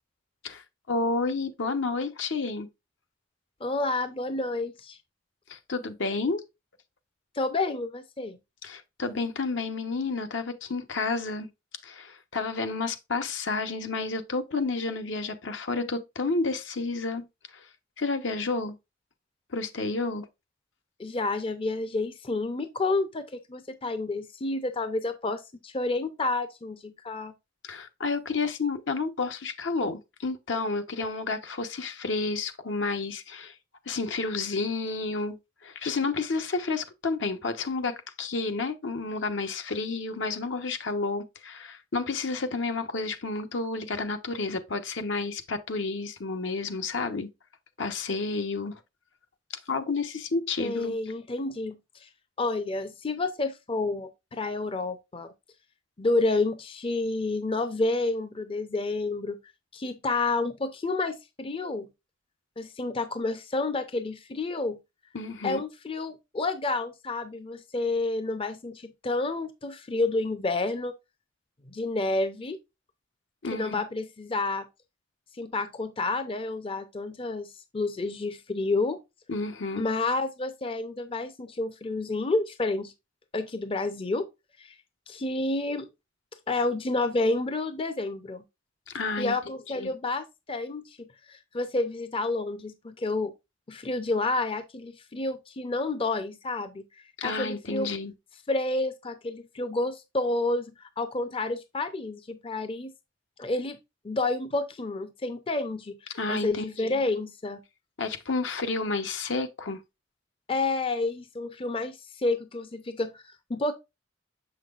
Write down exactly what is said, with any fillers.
Oi, boa noite. Olá, boa noite. Tudo bem? Tô bem, e você? Tô bem também, menina. Eu tava aqui em casa, tava vendo umas passagens, mas eu tô planejando viajar pra fora, eu tô tão indecisa. Você já viajou pro exterior? Já, já viajei sim. Me conta o que que você tá indecisa, talvez eu possa te orientar, te indicar. Ah, eu queria assim, eu não gosto de calor. Então, eu queria um lugar que fosse fresco, mais assim, friozinho. Tipo assim, não precisa ser fresco também. Pode ser um lugar que, né, um lugar mais frio, mas eu não gosto de calor. Não precisa ser também uma coisa, tipo, muito ligada à natureza. Pode ser mais pra turismo mesmo, sabe? Passeio, algo nesse sentido. Sei, entendi. Olha, se você for pra Europa durante novembro, dezembro, que tá um pouquinho mais frio, assim, tá começando aquele frio, é Uhum. um frio legal, sabe? Você não vai sentir tanto frio do inverno, de neve, que não Uhum. vai precisar se empacotar, né? Usar tantas blusas de frio, Uhum. mas você ainda vai sentir um friozinho diferente aqui do Brasil, que é o de novembro, dezembro. Ah, E eu entendi. aconselho bastante você visitar Londres, porque o, o frio de lá é aquele frio que não dói, sabe? É Ah, aquele frio entendi. fresco, aquele frio gostoso, ao contrário de Paris. De Paris, ele dói um pouquinho. Você entende Ah, essa entendi. diferença? É tipo um frio mais seco? É isso, um frio mais seco que você fica um pouquinho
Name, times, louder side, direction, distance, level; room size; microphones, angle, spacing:
voice 1, 0.9-2.7 5.5-6.4 8.6-11.5 11.8-17.2 17.5-17.6 18.0-18.7 19.5-20.2 27.6-33.5 33.9-47.3 47.8-48.8 49.7-50.9 65.1-65.6 73.4-73.8 79.3-79.9 88.9-89.3 89.8-89.9 97.2-98.1 106.1-106.9 108.0-109.8, left 3 dB, 70° left, 0.9 m, -30 dB
voice 2, 3.6-5.0 7.3-8.4 21.0-27.3 50.6-52.1 52.4-55.3 56.0-59.4 59.7-61.9 62.6-64.8 65.4-70.9 71.7-72.6 73.5-74.7 75.3-79.0 79.8-82.9 83.3-84.3 84.6-84.7 85.1-85.9 86.5-88.4 89.2-93.3 93.7-96.8 97.2-97.9 98.5-102.9 103.4-103.8 104.0-107.6 110.5-113.7, left 2 dB, 30° left, 0.5 m, -30 dB
6.8 x 5.8 x 2.4 m
head